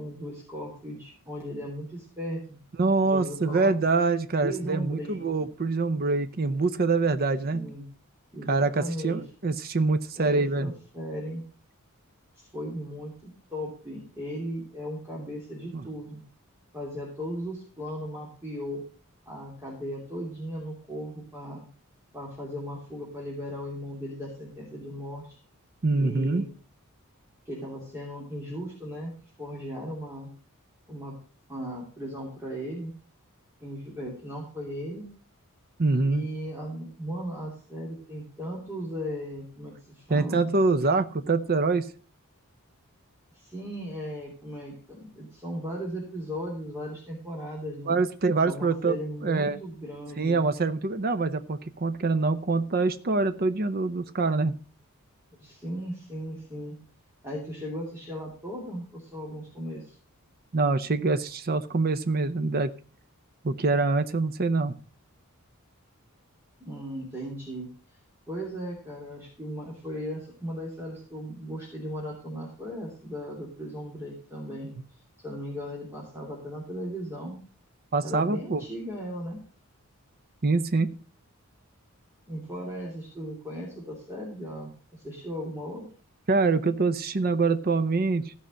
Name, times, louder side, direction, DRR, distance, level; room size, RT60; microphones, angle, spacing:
voice 1, 0.0-2.6 3.0-3.8 4.4-5.2 7.5-7.8 8.3-9.2 10.2-11.4 12.3-16.2 16.7-18.8 19.2-21.6 22.1-25.4 26.0-26.5 27.4-29.1 29.4-30.3 30.9-31.1 31.5-32.9 33.6-35.1 36.0-40.4 43.3-48.0 48.4-50.4 55.4-56.8 57.2-60.0 66.7-68.0 68.3-74.7 75.2-77.4 78.0-79.4 82.3-85.9, equal, 10° right, -4 dB, 3.0 m, -37 dB
voice 2, 2.8-7.6 8.5-10.7 15.7-15.9 25.8-26.5 35.8-36.2 40.1-41.9 47.9-49.0 49.2-49.6 50.2-54.5 60.5-62.7 63.4-64.7 77.9-78.6 80.4-80.9 86.3-88.3, right 3 dB, 45° right, 10 dB, 0.6 m, -25 dB
15.0 x 5.7 x 6.3 m, 0.40 s
head